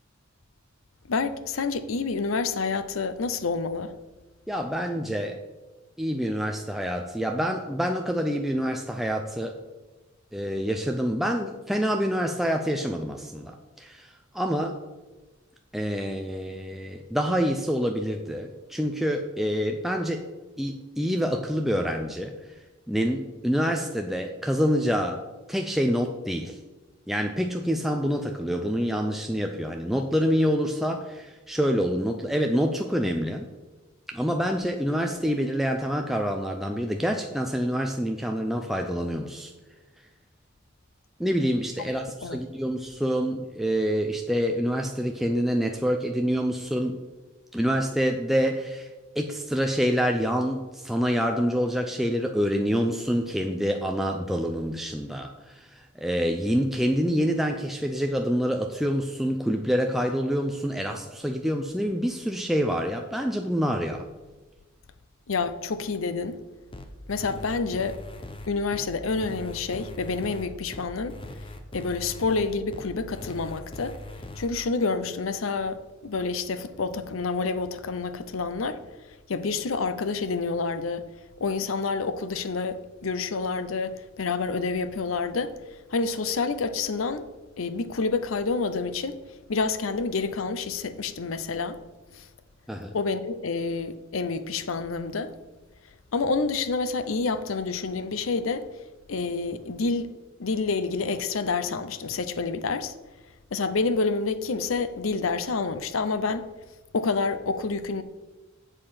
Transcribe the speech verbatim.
Berk, sence iyi bir üniversite hayatı nasıl olmalı? Ya bence iyi bir üniversite hayatı. Ya ben ben o kadar iyi bir üniversite hayatı e, yaşadım. Ben fena bir üniversite hayatı yaşamadım aslında. Ama e, daha iyisi olabilirdi. Çünkü e, bence iyi, iyi ve akıllı bir öğrencinin üniversitede kazanacağı tek şey not değil. Yani pek çok insan buna takılıyor. Bunun yanlışını yapıyor. Hani notlarım iyi olursa şöyle olur. Not, evet, not çok önemli. Ama bence üniversiteyi belirleyen temel kavramlardan biri de gerçekten sen üniversitenin imkanlarından faydalanıyor musun? Ne bileyim işte Evet, Erasmus'a evet. gidiyor musun? Ee, işte üniversitede kendine network ediniyor musun? Üniversitede ekstra şeyler, yan sana yardımcı olacak şeyleri öğreniyor musun kendi ana dalının dışında? Ee, yeni, kendini yeniden keşfedecek adımları atıyor musun? Kulüplere kaydoluyor musun? Erasmus'a gidiyor musun? Ne bileyim, bir sürü şey var ya. Bence bunlar ya. Ya çok iyi dedin. Mesela bence üniversitede en önemli şey ve benim en büyük pişmanlığım e, böyle sporla ilgili bir kulübe katılmamaktı. Çünkü şunu görmüştüm. Mesela böyle işte futbol takımına, voleybol takımına katılanlar ya bir sürü arkadaş ediniyorlardı. O insanlarla okul dışında görüşüyorlardı, beraber ödev yapıyorlardı. Hani sosyallik açısından e, bir kulübe kaydolmadığım için biraz kendimi geri kalmış hissetmiştim mesela. O benim e, en büyük pişmanlığımdı. Ama onun dışında mesela iyi yaptığımı düşündüğüm bir şey de e, dil dille ilgili ekstra ders almıştım. Seçmeli bir ders. Mesela benim bölümümde kimse dil dersi almamıştı ama ben o kadar okul yükünün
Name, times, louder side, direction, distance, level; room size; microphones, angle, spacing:
voice 1, 1.1-3.9 42.2-42.4 65.3-66.4 67.1-68.0 68.5-71.2 71.7-74.0 74.4-81.1 81.4-87.3 87.6-89.2 89.5-91.8 92.1-92.3 92.9-95.3 96.1-98.7 99.1-100.1 100.4-103.0 103.5-106.5 106.9-108.0, left 4 dB, 85° left, 0.7 m, -28 dB
voice 2, 4.5-5.4 6.0-9.6 10.3-14.8 15.7-20.2 20.6-22.3 22.9-25.2 25.5-26.6 27.1-33.5 34.1-39.5 41.2-47.0 47.5-48.9 49.2-64.1 92.7-92.9, equal, ahead, 0.5 m, -27 dB
sound 1, 66.7-74.5, left 1 dB, 25° left, 0.8 m, -40 dB
7.8 x 6.6 x 5.7 m
head